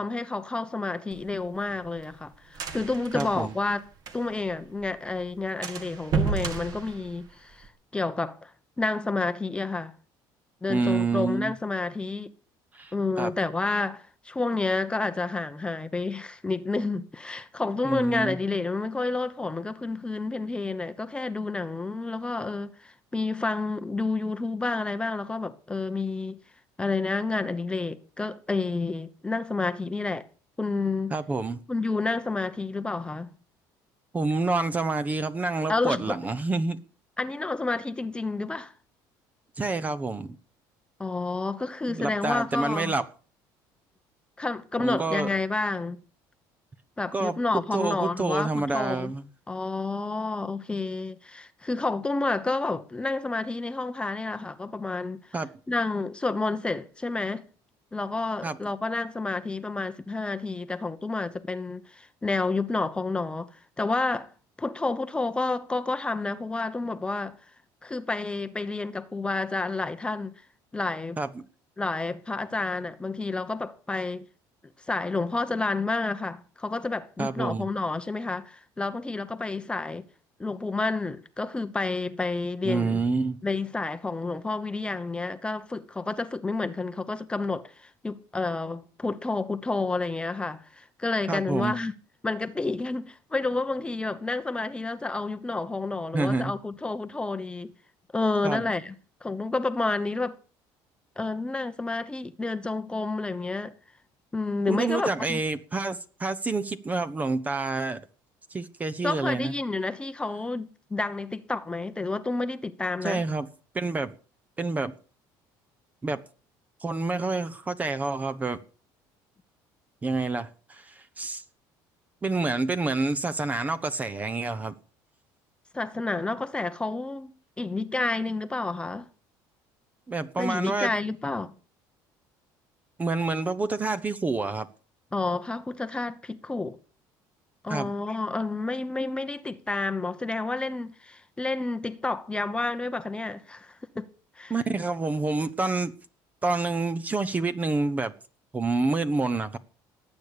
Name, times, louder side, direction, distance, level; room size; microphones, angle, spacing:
voice 1, 0.0-3.9 4.1-8.5 8.8-9.9 10.6-12.3 12.9-26.4 26.8-30.3 30.6-31.2 31.7-33.3 35.7-36.2 37.2-38.7 41.0-42.9 44.4-46.0 47.0-49.1 49.5-55.2 55.7-57.4 57.9-63.5 63.8-64.3 64.6-67.4 67.8-70.3 70.7-71.2 71.8-74.2 74.9-80.0 80.4-83.1 83.4-91.9 92.2-97.7 98.1-98.9 99.2-100.4 101.2-103.7 104.3-105.4 109.0-113.2 125.7-129.1 130.4-131.5 135.1-136.8 137.6-144.1 144.4-144.5, left 3 dB, 10° left, 0.9 m, -30 dB
sound 1, 1.1-4.5 4.8-4.9 5.2-5.3 5.6-7.7, right 5 dB, 50° right, 2.4 m, -32 dB
voice 2, 3.1-3.5 10.7-11.5 12.7-13.3 17.8-18.4 31.1-31.6 34.1-36.8 39.6-40.3 41.9-43.0 44.8-45.3 47.1-49.2 55.3-55.5 58.4-58.6 71.2-71.4 77.2-77.7 82.6-83.4 91.3-91.7 96.1-96.5 98.4-98.7 104.7-108.0 108.5-109.5 113.0-113.5 113.7-114.1 114.6-114.9 116.0-116.2 116.8-118.6 120.0-121.4 122.2-124.7 130.1-130.9 133.0-134.7 137.7-137.9 144.5-145.9 146.4-148.1 148.5-149.6, right 3 dB, 20° right, 0.9 m, -28 dB
18.5 x 8.6 x 6.7 m
cardioid pair, 135°, 9 cm